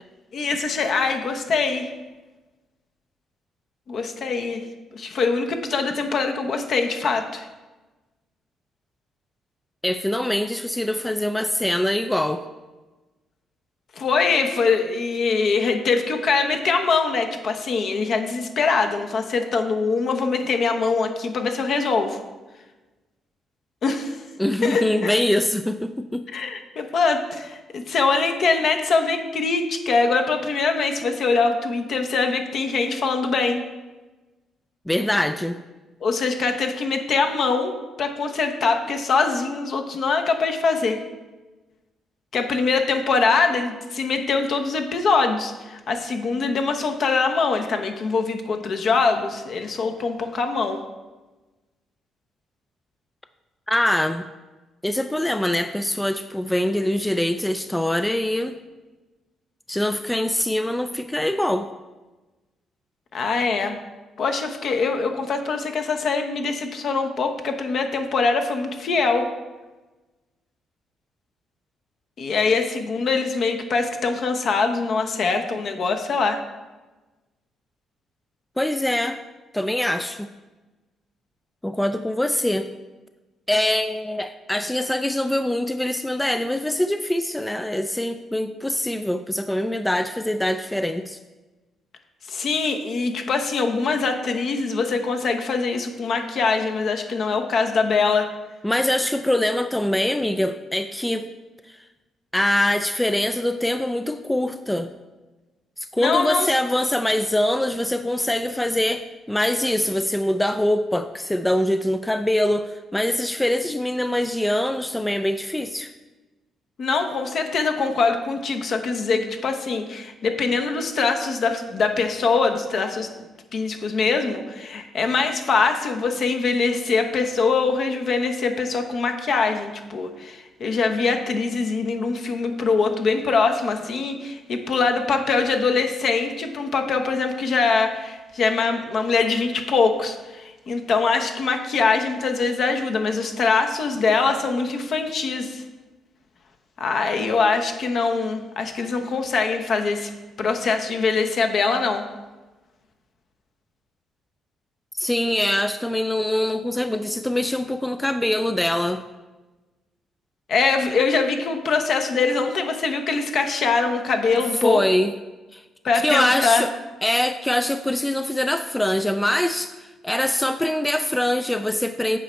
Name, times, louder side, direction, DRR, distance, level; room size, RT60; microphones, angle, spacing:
voice 1, 0.3-1.9 3.9-4.6 4.9-7.5 14.0-22.2 23.8-24.2 24.6-25.1 26.3-33.6 36.0-37.7 38.0-41.0 42.3-50.8 63.1-63.8 64.2-69.3 72.2-76.4 92.3-98.3 106.0-106.5 116.8-123.1 123.5-145.6 146.8-150.1 150.4-152.0 160.5-164.8 165.8-166.6, left 4 dB, 60° left, 5 dB, 0.9 m, -23 dB
voice 2, 9.8-12.4 24.4-26.3 34.9-35.6 53.7-54.3 54.8-58.6 59.7-61.7 78.6-79.2 79.5-80.3 81.6-82.7 83.5-91.2 98.6-101.3 102.3-104.9 105.8-115.9 155.0-159.0 164.6-165.1 165.5-165.6 166.0-166.7 167.0-172.2, left 1 dB, 10° left, 9 dB, 0.3 m, -23 dB
8.4 x 5.0 x 4.4 m, 1.2 s
cardioid pair, 90°, 0 cm